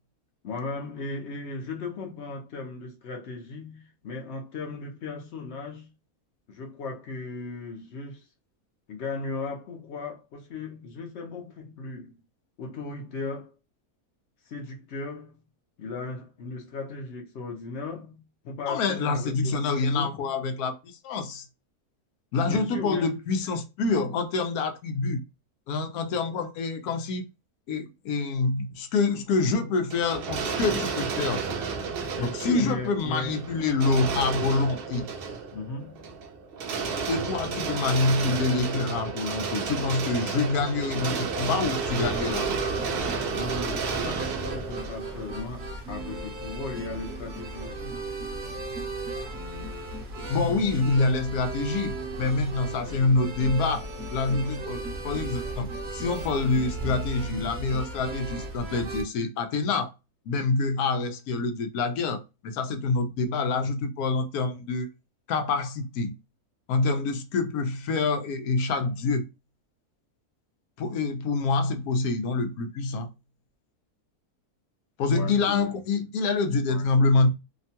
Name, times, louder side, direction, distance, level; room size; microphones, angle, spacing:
voice 1, 0.4-5.9 6.5-8.2 8.9-12.2 12.6-13.5 14.5-15.5 15.8-20.4 22.5-23.3 32.1-33.4 35.5-36.2 43.2-48.0 75.1-76.1, left 3 dB, 55° left, 0.9 m, -37 dB
voice 2, 18.7-21.5 22.3-25.2 25.7-27.3 27.7-31.4 32.2-35.1 37.1-42.5 50.2-59.9 60.3-64.9 65.3-66.1 66.7-69.3 70.8-73.1 75.0-77.3, left 3 dB, 80° left, 1.1 m, -26 dB
sound 1, 29.9-45.4, right 5 dB, 85° right, 0.5 m, -32 dB
sound 2, 41.8-59.0, right 2 dB, 55° right, 0.9 m, -36 dB
2.9 x 2.2 x 2.7 m
omnidirectional pair, 1.6 m